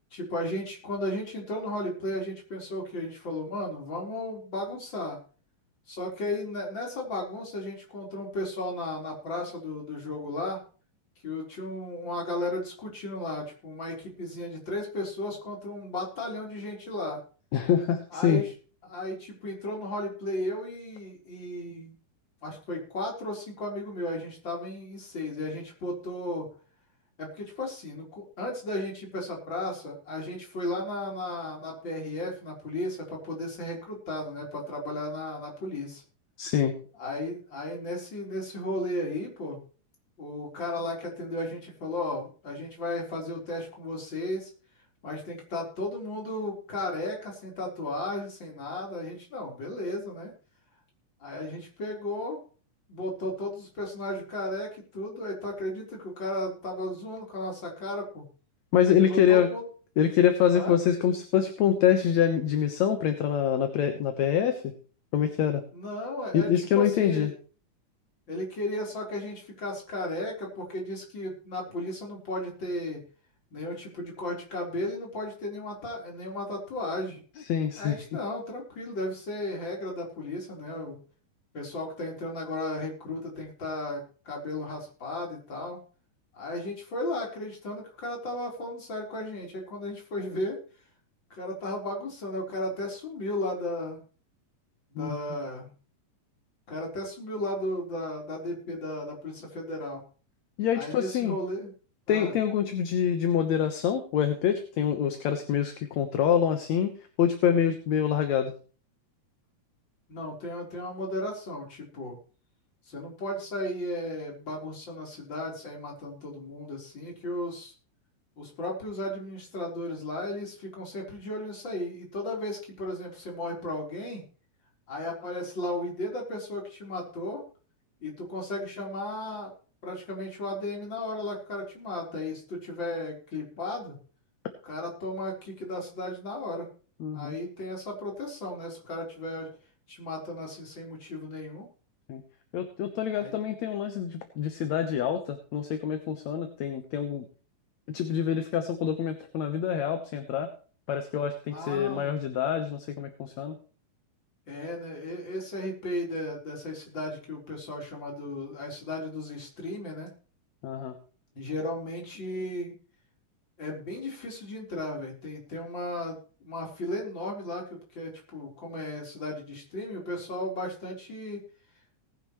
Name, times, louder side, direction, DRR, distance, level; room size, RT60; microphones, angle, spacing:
voice 1, 0.1-5.2 5.9-10.6 11.2-17.2 18.1-18.5 18.8-21.9 22.4-26.5 27.2-36.0 37.0-39.6 40.2-44.5 45.0-50.3 51.2-52.4 52.9-58.3 59.1-59.6 60.5-60.8 65.7-67.3 68.3-73.0 73.5-77.2 77.8-81.0 81.5-85.8 86.3-90.6 91.3-94.0 94.9-95.7 96.7-100.0 100.7-101.7 102.1-102.3 110.1-112.2 112.9-117.7 118.4-124.2 124.9-127.4 128.0-129.5 129.8-133.9 134.6-136.7 137.1-139.5 139.9-141.7 143.2-143.3 151.5-152.3 154.5-160.1 161.3-162.7 163.6-171.4, left 1 dB, 35° left, -1 dB, 4.6 m, -35 dB
voice 2, 17.5-18.4 36.4-36.7 58.7-59.5 60.0-64.7 65.1-65.6 66.3-67.3 77.5-78.0 95.0-95.2 100.6-101.4 102.1-108.5 137.0-137.3 142.1-142.2 142.5-147.3 147.9-150.5 150.9-153.6 160.6-160.9, left 9 dB, 65° left, 7 dB, 2.3 m, -25 dB
19.0 x 10.5 x 3.1 m, 0.38 s
omnidirectional pair, 3.7 m